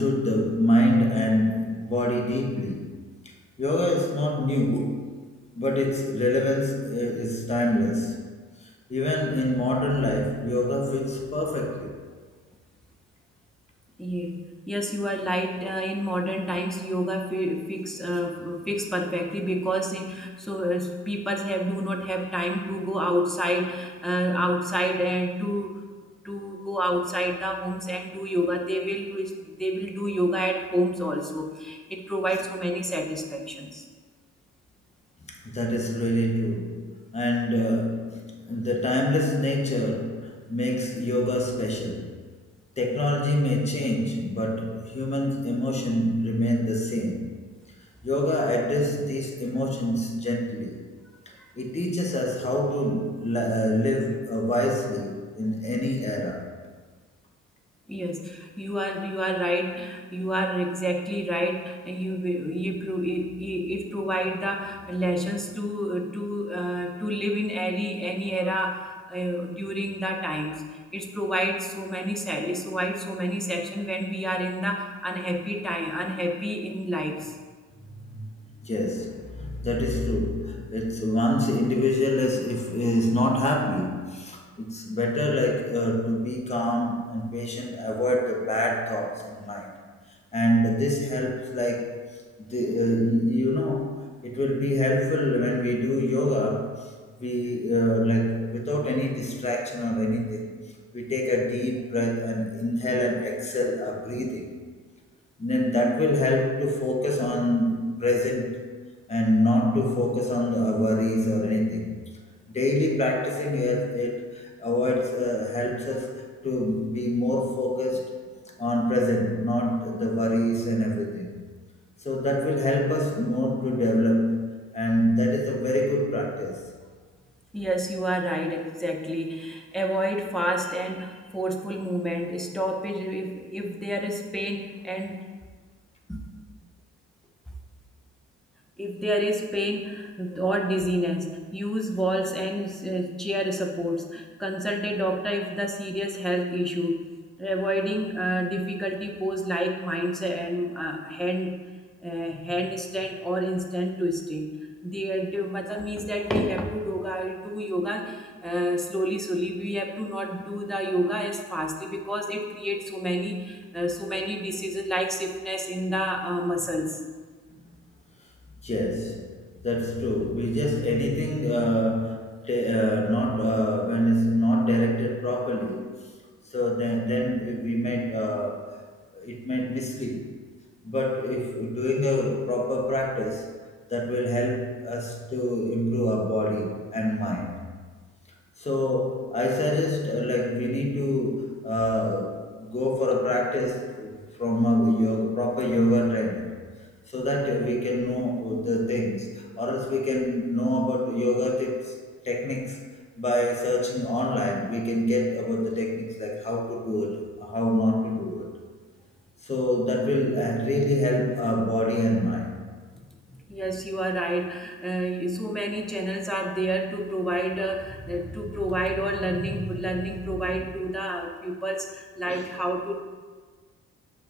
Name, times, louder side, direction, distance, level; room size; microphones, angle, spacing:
voice 1, 0.0-2.9 3.6-5.1 5.5-8.2 8.6-12.0 35.3-42.1 42.8-47.4 48.0-50.8 51.6-56.5 78.0-78.3 78.6-89.8 90.3-92.2 92.5-96.9 97.2-100.5 100.9-104.6 105.4-108.6 109.1-112.0 112.5-118.2 118.6-121.4 122.0-126.7 152.4-152.5 168.6-169.4 169.6-175.9 176.4-178.7 179.1-180.3 180.8-183.5 183.9-187.5 188.6-196.6 197.1-201.9 202.2-202.8 203.2-208.5 209.4-212.6 222.3-222.5, left 1 dB, 20° left, 1.0 m, -26 dB
voice 2, 14.0-14.4 14.7-25.7 26.2-33.8 51.4-51.5 57.9-77.3 127.5-135.2 136.1-136.2 138.8-147.0 147.4-151.5 152.0-154.5 154.8-167.0 212.9-213.0 213.3-223.0, equal, ahead, 0.8 m, -29 dB
7.0 x 5.4 x 2.6 m
cardioid pair, 90°, 30 cm